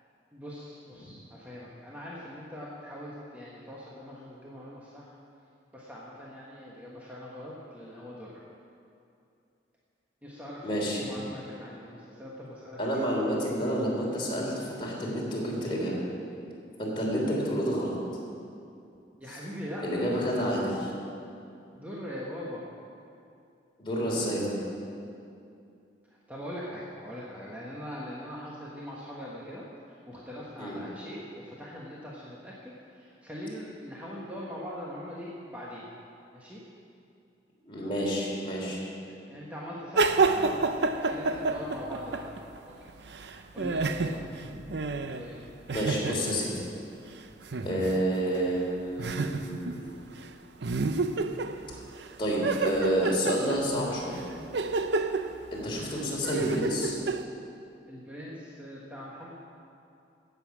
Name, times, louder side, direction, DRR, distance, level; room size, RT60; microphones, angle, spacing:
voice 1, 0.3-5.1 5.7-8.4 10.2-13.1 19.2-20.0 21.7-22.6 26.3-35.8 36.3-36.6 39.0-42.4 42.6-42.7 43.1-44.3 45.1-45.4 57.9-59.3, equal, 10° right, -6 dB, 1.3 m, -41 dB
voice 2, 10.6-11.1 12.8-15.9 16.8-17.9 19.3-19.4 19.8-20.9 23.8-24.6 30.6-30.8 37.6-38.8 44.4-44.6 45.7-46.5 47.6-49.8 52.2-54.2 55.5-57.0, equal, 30° left, -4 dB, 3.1 m, -29 dB
Man Laughts, 40.0-42.6 42.9-46.7 47.5-48.0 48.4-48.5 49.0-49.8 50.1-50.3 50.6-52.1 52.4-57.2, right 3 dB, 70° right, 0.6 m, -30 dB
16.0 x 8.0 x 6.0 m, 2.6 s
head